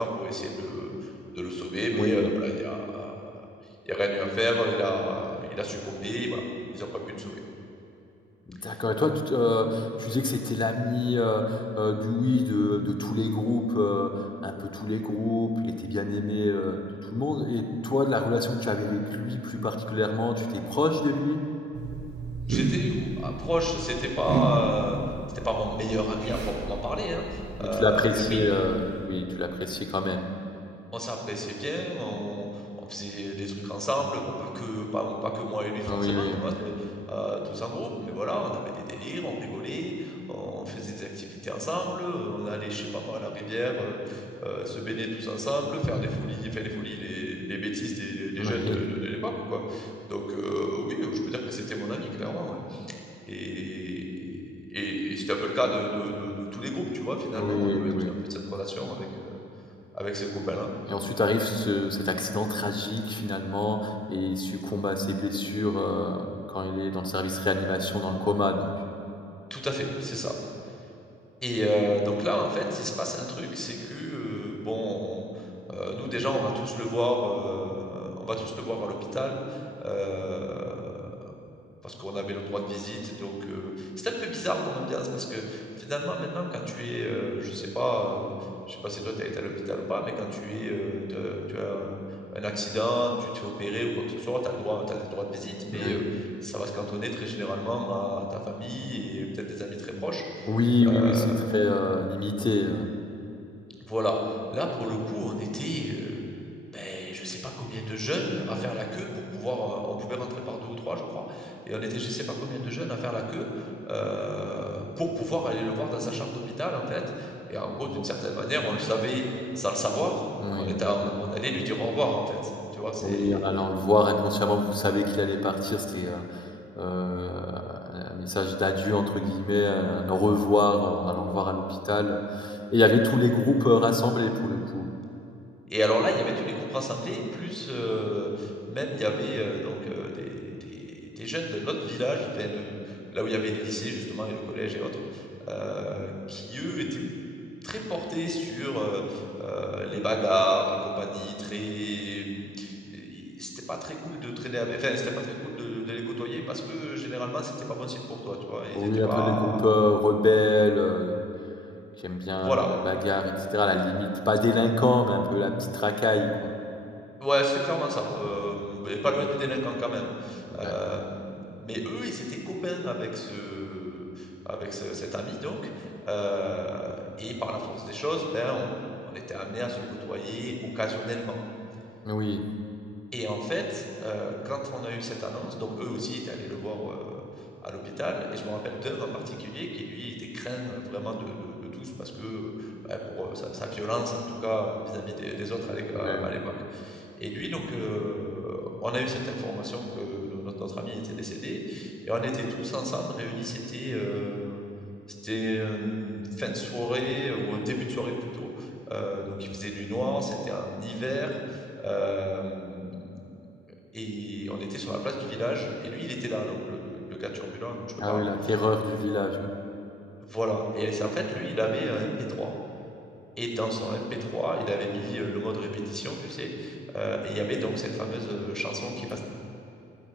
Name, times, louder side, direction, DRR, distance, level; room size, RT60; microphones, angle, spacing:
voice 1, 0.0-3.3 3.9-6.4 6.7-7.3 8.6-8.8 22.5-25.0 25.3-28.4 30.9-53.0 53.3-59.3 59.9-60.7 69.5-70.3 71.4-81.3 81.8-100.5 100.9-101.5 103.8-106.2 106.7-120.3 120.6-123.5 135.7-147.0 147.6-159.6 162.4-162.7 167.2-178.7 179.1-181.4 183.1-204.6 205.2-213.4 213.9-218.5 220.2-222.6 223.4-229.2, equal, 5° left, 0 dB, 5.8 m, -31 dB
voice 2, 1.9-2.3 8.5-21.4 27.6-30.3 35.9-36.4 48.3-48.8 57.3-58.2 60.9-68.7 95.7-96.0 100.5-103.0 120.4-120.8 123.0-126.5 126.8-134.9 158.7-161.2 162.0-166.5 170.5-171.0 182.0-182.4 195.9-196.3 218.0-219.5 229.1-229.2, left 2 dB, 25° left, 5 dB, 2.6 m, -26 dB
sound 1, 21.7-29.0, right 3 dB, 60° right, 3.4 m, -32 dB
26.0 x 15.0 x 7.8 m, 2.8 s
cardioid pair, 90°, 20 cm